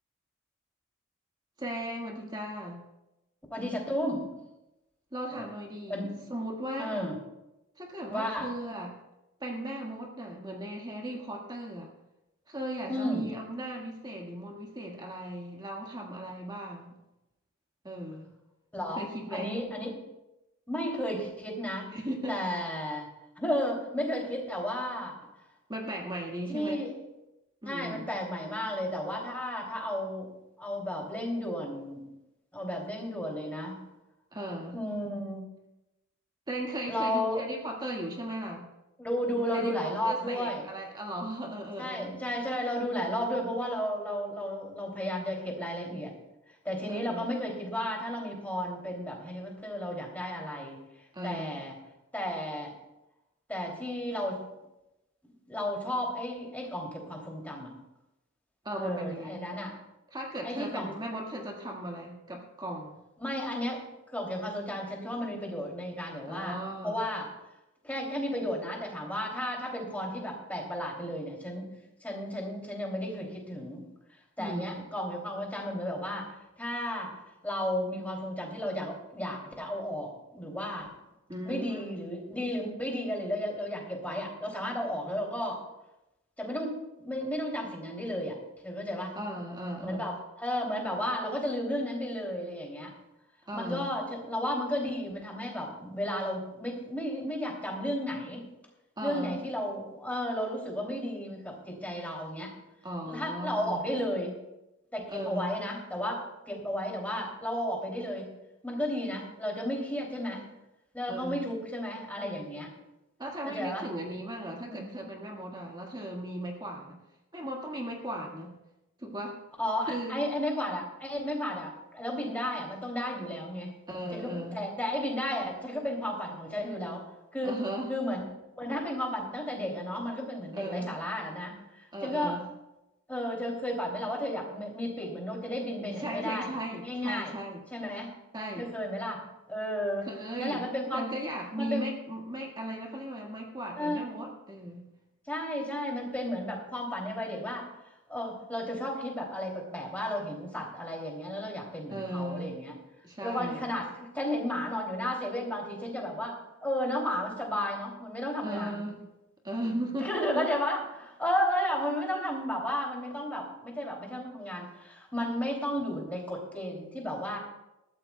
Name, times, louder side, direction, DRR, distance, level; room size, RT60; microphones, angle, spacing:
voice 1, 1.6-2.8 5.1-7.1 7.7-9.0 9.4-11.9 12.5-17.0 17.8-18.3 18.9-19.5 21.9-22.4 25.7-26.8 27.6-28.1 34.3-34.8 36.5-38.7 39.4-39.7 40.0-42.1 46.9-47.2 51.1-51.6 58.6-59.4 60.1-63.0 66.3-67.0 74.4-74.8 81.3-81.8 89.1-90.1 93.5-93.9 99.0-99.4 102.8-103.8 105.1-105.6 111.1-111.5 113.2-117.0 117.3-118.6 119.0-119.4 119.9-120.2 123.9-124.6 127.4-127.9 130.5-130.9 131.9-132.5 135.8-137.6 138.3-138.7 140.1-140.7 140.9-144.9 151.9-152.6 153.0-153.7 158.4-159.0 159.4-160.5, right 1 dB, 20° right, 0 dB, 1.7 m, -37 dB
voice 2, 3.5-4.3 5.3-5.5 5.9-6.3 6.8-7.1 8.1-8.5 12.9-13.3 18.7-19.0 19.3-19.9 20.7-21.9 22.3-23.1 23.4-25.1 26.5-27.0 27.6-30.3 30.6-32.0 32.5-33.8 34.7-35.4 36.9-37.4 39.0-40.7 41.8-46.1 46.5-51.7 52.1-52.7 53.5-54.4 55.2-57.7 58.8-59.8 60.4-61.0 63.2-66.6 66.8-67.3 67.8-71.7 72.0-73.8 74.1-76.3 76.6-77.1 77.4-80.9 81.4-85.6 86.4-86.7 87.0-88.4 88.6-89.2 89.8-92.9 93.5-98.5 99.0-102.5 103.1-104.4 104.9-108.3 108.6-110.4 110.9-112.7 113.4-113.9 114.6-114.9 119.6-123.7 124.1-127.0 127.3-127.6 127.9-128.2 128.5-132.4 133.1-137.3 137.7-138.1 138.6-139.2 139.5-140.1 140.4-141.1 141.6-141.9 143.8-144.0 145.3-152.7 153.2-158.8 160.0-167.4, equal, 10° left, -1 dB, 2.8 m, -33 dB
20.0 x 14.0 x 2.3 m, 0.93 s
head